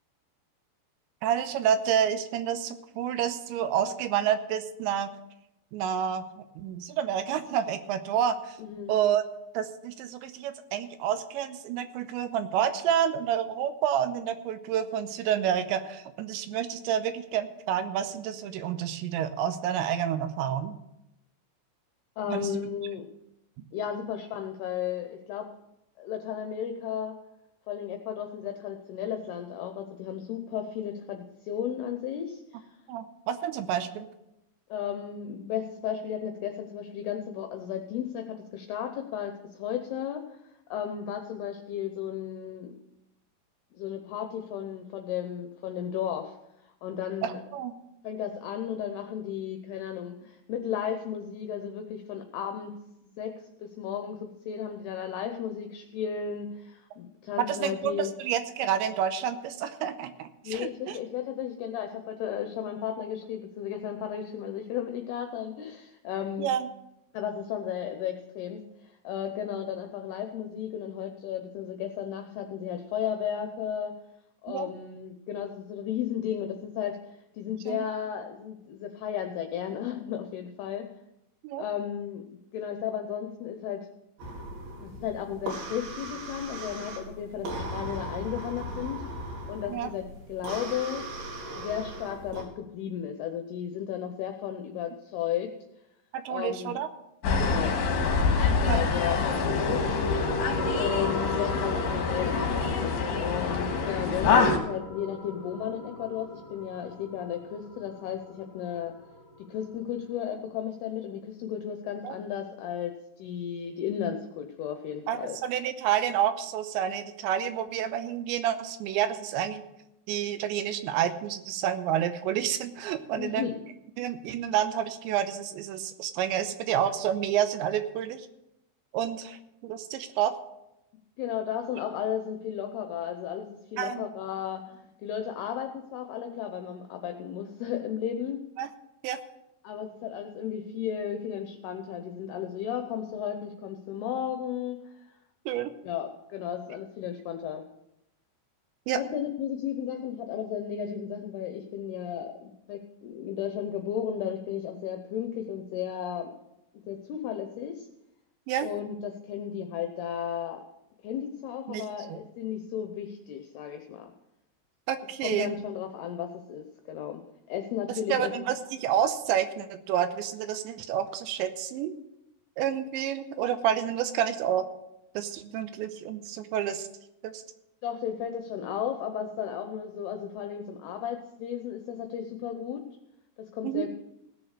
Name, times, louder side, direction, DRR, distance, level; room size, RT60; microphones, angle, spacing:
voice 1, 1.2-5.1 5.7-8.6 8.9-9.2 9.5-20.8 22.3-22.5 32.9-34.1 47.2-47.8 57.4-61.0 66.4-66.7 74.5-74.7 77.7-77.8 81.4-81.7 89.7-89.9 96.1-96.9 98.6-98.8 112.0-112.2 115.1-119.6 120.1-123.5 124.0-128.3 128.9-130.4 133.8-134.1 138.6-138.7 139.0-139.2 145.5-145.7 148.9-149.0 158.5-158.7 161.7-162.2 164.9-165.6 167.9-172.0 172.6-174.7 175.1-176.9 177.2-177.4 183.6-183.9, right 9 dB, 85° right, 10 dB, 3.0 m, -29 dB
voice 2, 8.6-8.9 22.2-23.0 23.7-25.5 26.0-27.2 27.7-32.7 34.7-40.4 40.7-42.7 43.7-46.4 46.8-47.4 48.0-52.7 53.0-58.1 60.4-66.5 67.1-73.9 74.4-80.9 81.6-82.2 82.5-83.9 84.8-89.2 89.5-90.0 90.3-91.0 91.6-95.5 96.3-96.8 97.4-97.8 98.6-99.9 100.7-108.9 109.5-115.4 123.2-123.6 131.2-138.4 139.6-144.9 145.8-147.6 148.9-156.3 156.9-157.9 158.6-160.6 161.0-164.1 165.2-167.2 167.5-168.3 177.8-182.8 183.4-183.9, left 9 dB, 75° left, 5 dB, 2.5 m, -34 dB
sound 1, 84.2-92.4, right 1 dB, 60° right, 3.9 m, -38 dB
sound 2, 97.2-104.6, left 5 dB, 55° left, 2.7 m, -26 dB
sound 3, 98.8-109.6, equal, 25° left, 3.4 m, -36 dB
17.0 x 6.8 x 6.5 m, 0.86 s
omnidirectional pair, 5.2 m